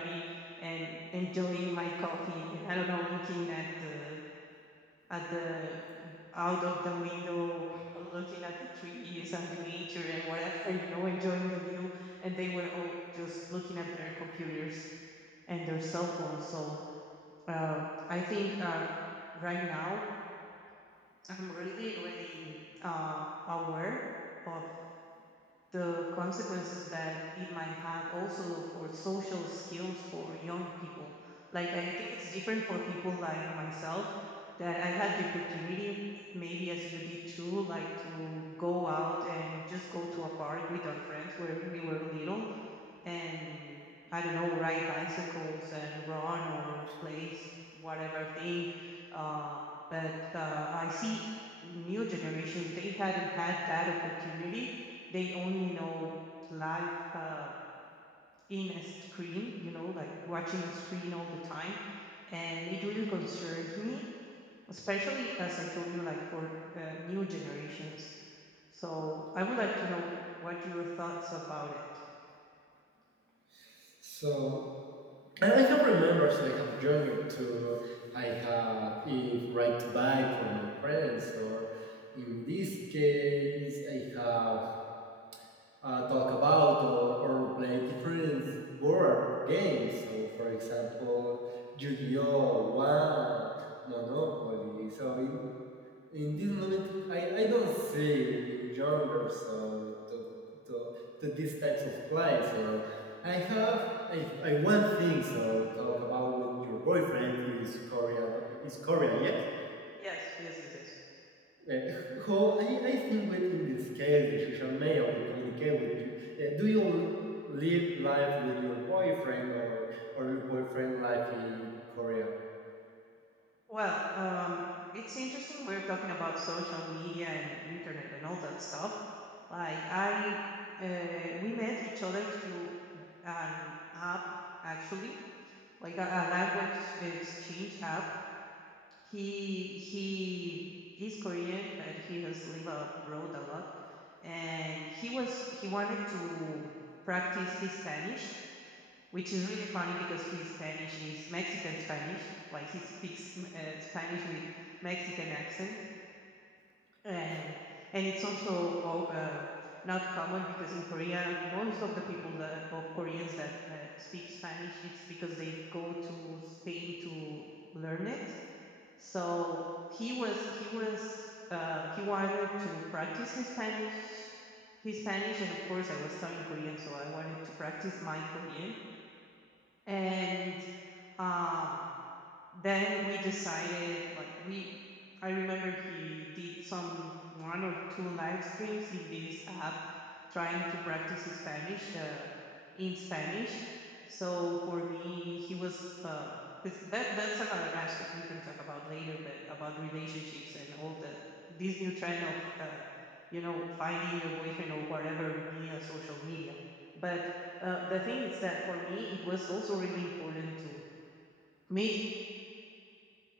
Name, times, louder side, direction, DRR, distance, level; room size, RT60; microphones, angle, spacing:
voice 1, 0.0-4.2 5.1-14.8 15.5-16.8 17.5-18.9 19.3-20.0 21.2-24.0 24.4-24.6 25.7-36.0 36.3-42.6 43.0-43.8 44.1-49.6 49.9-51.2 51.6-56.1 56.5-57.5 58.5-64.0 64.7-68.1 68.7-71.8 110.0-110.9 123.7-124.6 124.9-129.0 129.5-130.4 130.8-134.2 134.6-135.1 135.8-138.0 139.0-140.6 141.0-146.7 147.0-148.3 149.1-155.8 157.0-168.2 169.0-169.6 169.9-171.2 171.5-174.3 174.8-178.7 179.9-181.8 182.5-184.7 185.2-190.0 190.3-192.3 192.8-193.6 194.1-201.2 201.5-202.8 203.3-206.5 206.9-207.2 207.6-210.8 211.7-212.0, equal, 5° left, -5 dB, 0.8 m, -38 dB
voice 2, 74.0-74.6 75.4-84.6 85.8-91.4 91.7-93.5 93.8-95.4 96.1-100.2 100.7-100.9 101.2-109.4 111.7-121.7 122.0-122.3, right 1 dB, 70° right, -1 dB, 1.3 m, -31 dB
14.0 x 6.6 x 3.8 m, 2.5 s
head